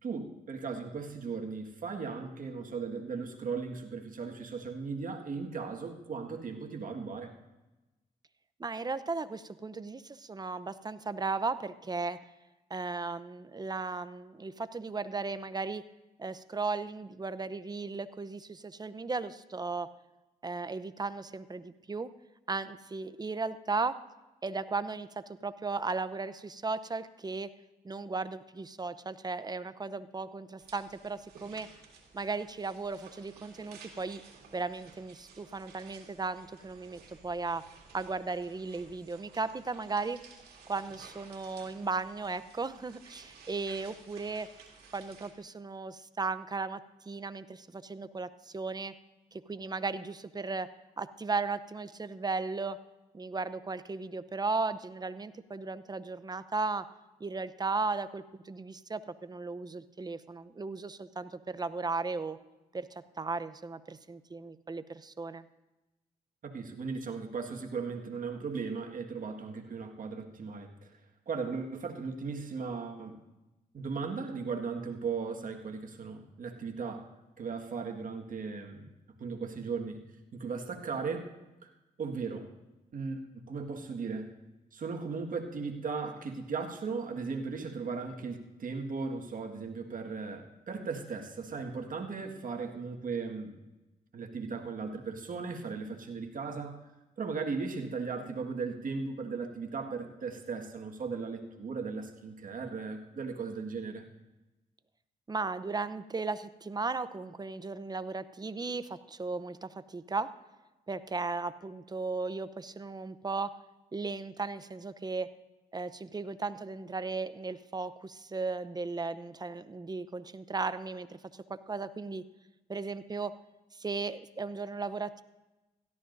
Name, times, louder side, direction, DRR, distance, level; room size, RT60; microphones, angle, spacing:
voice 1, 0.0-7.3 66.4-71.0 71.3-73.2 73.7-77.1 77.4-78.9 79.2-80.0 80.3-81.3 81.6-81.7 82.0-82.5 82.9-84.3 84.7-93.5 94.1-96.8 97.2-104.1, right 5 dB, 60° right, 3 dB, 1.8 m, -37 dB
voice 2, 8.6-12.2 12.7-15.8 16.2-19.9 20.4-22.1 22.5-24.0 24.4-27.5 27.8-31.7 32.1-34.2 34.5-37.6 37.9-40.2 40.7-44.5 44.9-46.8 47.1-48.9 49.3-50.7 51.0-52.8 53.1-56.9 57.2-62.4 62.7-65.4 105.3-110.3 110.9-113.5 113.9-115.3 115.7-122.2 122.7-123.3 123.8-125.2, right 4 dB, 25° right, 13 dB, 0.7 m, -36 dB
sound 1, 30.6-45.3, right 5 dB, 80° right, 2.2 m, -55 dB
17.0 x 13.0 x 2.6 m, 1.0 s
supercardioid pair, 60°, 16 cm